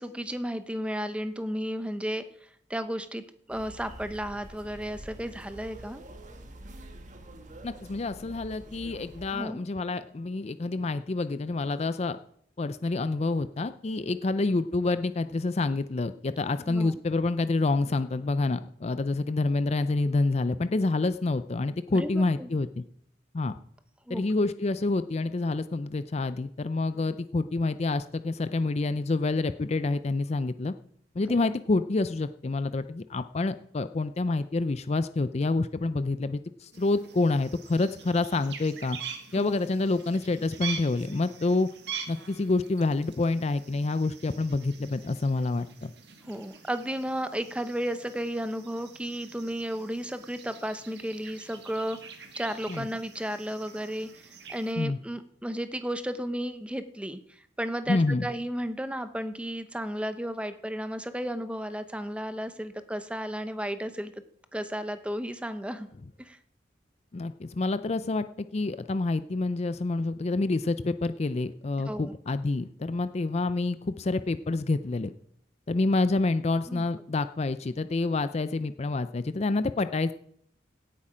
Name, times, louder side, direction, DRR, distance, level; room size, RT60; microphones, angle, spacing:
voice 1, 0.0-6.0 9.3-9.6 16.7-17.0 21.9-22.5 24.1-24.2 39.3-39.5 46.3-54.1 54.5-64.1 64.5-65.9 66.2-66.4 71.9-72.2 76.7-76.8, equal, 5° right, 10 dB, 0.8 m, -33 dB
sound 1, 3.5-9.3, right 1 dB, 40° right, 1.5 m, -46 dB
voice 2, 7.6-12.2 12.6-22.8 23.3-23.6 24.1-30.7 31.2-39.0 39.3-41.7 42.1-45.9 52.7-52.9 54.8-55.0 57.9-58.3 67.1-75.1 75.7-80.1, left 3 dB, 35° left, 12 dB, 0.4 m, -28 dB
sound 2, 36.7-54.7, right 6 dB, 65° right, 1.8 m, -45 dB
17.0 x 8.5 x 5.0 m, 0.66 s
head